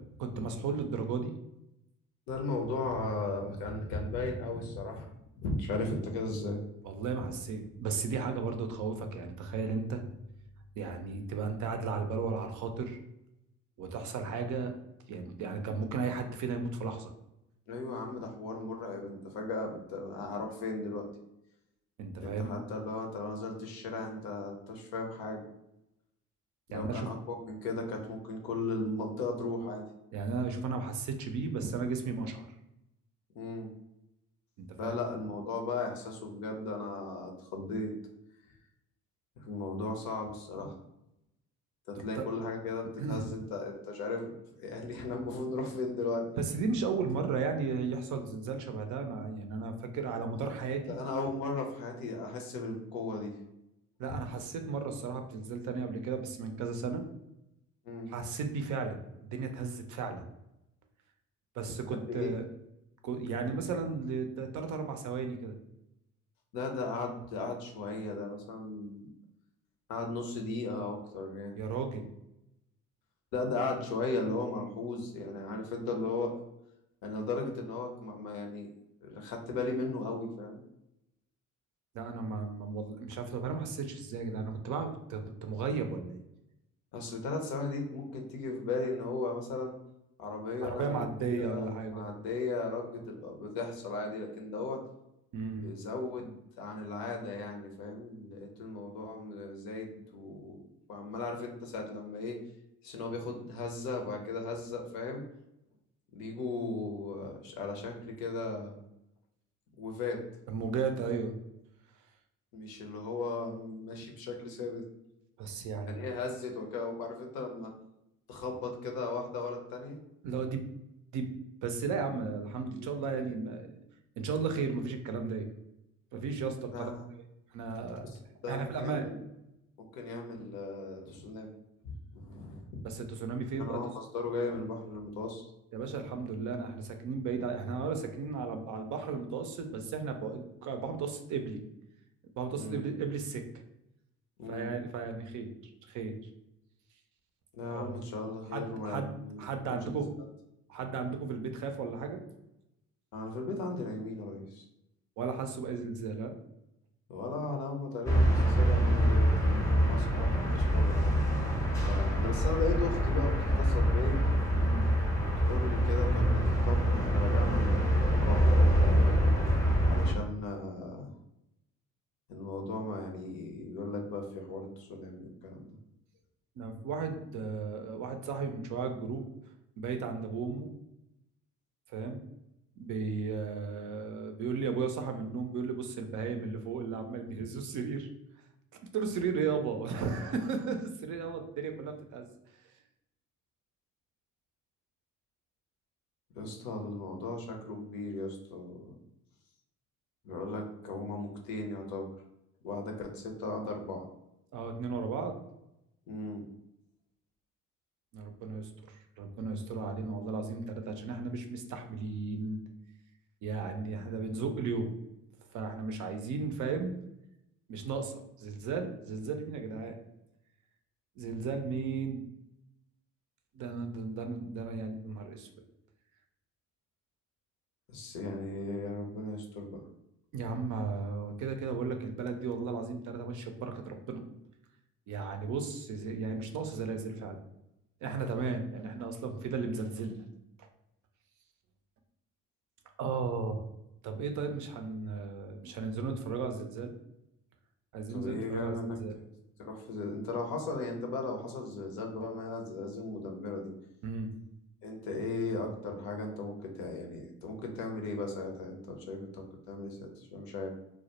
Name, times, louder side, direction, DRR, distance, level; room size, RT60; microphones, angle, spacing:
voice 1, 0.2-1.3 6.8-10.0 10.8-13.0 13.8-14.7 15.1-17.1 22.0-22.6 26.7-27.1 30.1-32.5 34.6-35.0 42.1-42.2 43.0-43.3 46.4-51.0 54.0-57.0 58.1-60.2 61.6-62.5 63.0-65.5 71.6-72.1 81.9-86.2 90.6-92.1 95.3-95.7 110.5-111.3 115.4-116.1 120.2-120.7 121.1-121.3 121.6-123.8 124.2-125.5 126.1-126.9 127.5-128.2 128.5-129.1 132.8-133.8 135.7-141.6 142.4-143.4 144.5-145.5 145.9-146.2 147.7-148.0 148.5-149.1 149.4-150.1 150.7-152.2 155.2-156.3 164.5-164.9 176.6-179.3 179.8-180.7 181.9-182.2 182.8-188.1 188.9-192.3 204.5-205.4 208.1-208.7 209.2-212.6 213.4-214.9 215.5-216.9 217.7-220.0 221.2-222.2 223.5-225.5 230.3-234.2 235.1-237.4 238.0-240.3 243.0-243.6 244.0-246.9 247.9-249.2 254.0-254.3, right 5 dB, 50° right, 5 dB, 0.5 m, -35 dB
voice 2, 2.3-6.6 17.7-21.1 22.2-25.4 26.7-29.8 33.3-33.7 34.8-37.9 39.4-40.8 41.9-44.3 44.6-46.3 50.9-53.3 57.8-58.1 61.9-62.3 66.5-69.1 69.9-71.5 73.3-76.3 77.0-78.7 79.0-80.6 86.9-89.7 90.2-94.8 95.5-100.6 100.9-102.4 102.8-105.2 106.1-108.8 109.8-110.2 112.5-114.8 115.9-117.7 118.3-120.0 122.8-122.9 123.1-123.5 126.7-127.1 128.0-129.2 129.9-131.5 131.8-132.8 133.6-135.5 142.6-142.8 144.4-144.8 147.5-149.8 153.1-154.6 157.1-161.1 161.8-164.2 165.4-169.1 169.9-171.1 172.3-175.6 196.3-198.9 200.2-202.1 202.6-204.1 206.1-206.4 227.9-229.8 248.1-249.0 249.7-253.7 254.8-260.7, left 3 dB, 60° left, 2 dB, 0.6 m, -37 dB
sound 1, 158.1-170.1, equal, 10° left, 0.6 m, -25 dB
2.2 x 2.0 x 2.9 m, 0.84 s
hypercardioid pair, 55°, 40 cm